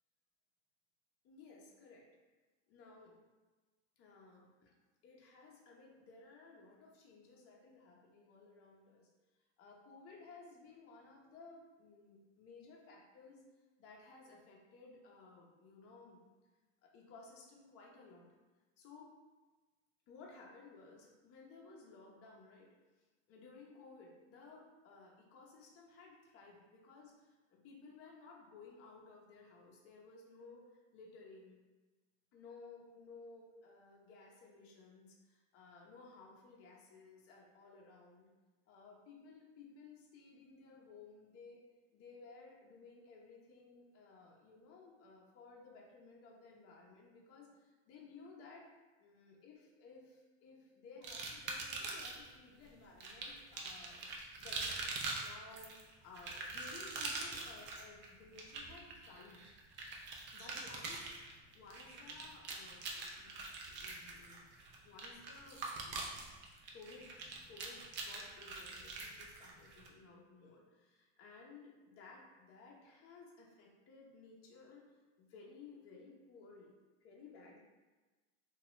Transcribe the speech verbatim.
Yes, correct. Now, um, it has, I mean, there are a lot of changes, I think, happening all around us. Uh, COVID has been one of the mm, major factors that has affected, uh, you know, uh, ecosystem quite a lot. So, what happened was when there was lockdown, right? During COVID, the uh, ecosystem had thrived because people were not going out of their house. There was no littering, no no uh, gas emissions, uh, no harmful gases are all around. Uh, people people stayed in their home. They they were doing everything, uh, you know uh, for the betterment of the environment, because they knew that, mm, if if if they have to do so, they have to keep the environment uh, better. Now, uh, during COVID, uh, uh, the nature had thrived, but once once the uh, mm, once the um, COVID COVID got over, people started eating out more, and that that has affected nature very very poorly, very badly.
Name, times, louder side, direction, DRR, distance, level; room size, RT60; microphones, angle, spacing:
voice 1, 1.2-2.1 2.7-3.2 4.0-4.7 5.0-9.1 9.6-13.4 13.8-16.2 16.8-18.2 18.8-19.1 20.1-22.7 23.3-31.6 32.3-38.3 38.7-41.6 41.9-48.7 49.0-54.1 54.4-55.8 56.0-59.5 60.3-63.3 63.7-64.4 64.8-66.3 66.7-67.1 67.5-76.7 77.0-77.6, left 4 dB, 40° left, -2 dB, 0.7 m, -57 dB
sound 1, 51.0-52.3 53.0-69.9, right 3 dB, 30° right, 0.5 m, -44 dB
2.8 x 2.3 x 3.0 m, 1.2 s
supercardioid pair, 115°, 36 cm